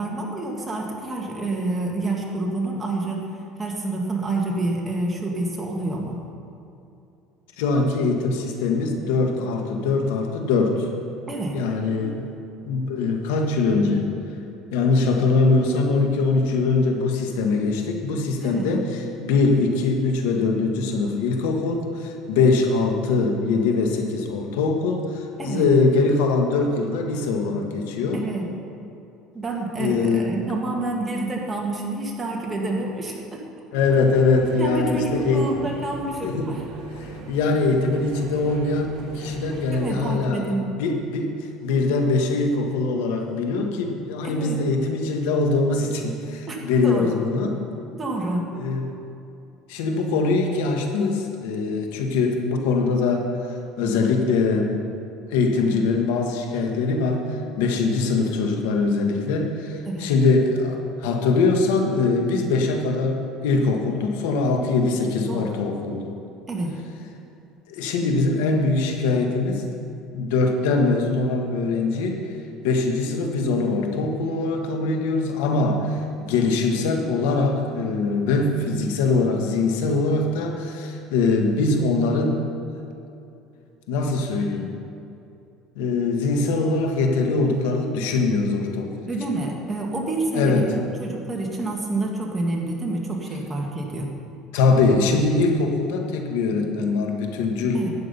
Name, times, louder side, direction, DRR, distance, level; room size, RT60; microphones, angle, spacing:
voice 1, 0.0-3.3 3.6-6.2 11.3-11.6 18.4-18.7 25.4-25.7 28.1-28.5 29.3-33.4 34.6-36.6 39.7-40.6 44.2-44.6 46.5-46.6 46.8-47.1 47.9-48.5 59.9-60.1 65.3-65.6 66.5-66.7 89.1-94.1 97.7-97.9, right 2 dB, 15° right, -1 dB, 2.0 m, -28 dB
voice 2, 7.6-10.9 11.5-12.3 12.6-14.1 14.7-28.2 29.8-30.3 33.7-35.5 36.2-36.6 37.0-41.3 41.6-47.6 48.5-48.9 49.7-54.8 55.3-66.1 67.7-69.6 70.1-72.2 72.6-82.5 83.9-84.7 85.7-89.1 90.3-90.7 94.5-97.9, left 3 dB, 90° left, 3 dB, 1.5 m, -22 dB
sound 1, 33.8-40.2, right 4 dB, 60° right, 1.1 m, -40 dB
12.5 x 8.7 x 5.5 m, 2.7 s
cardioid pair, 125°, 0 cm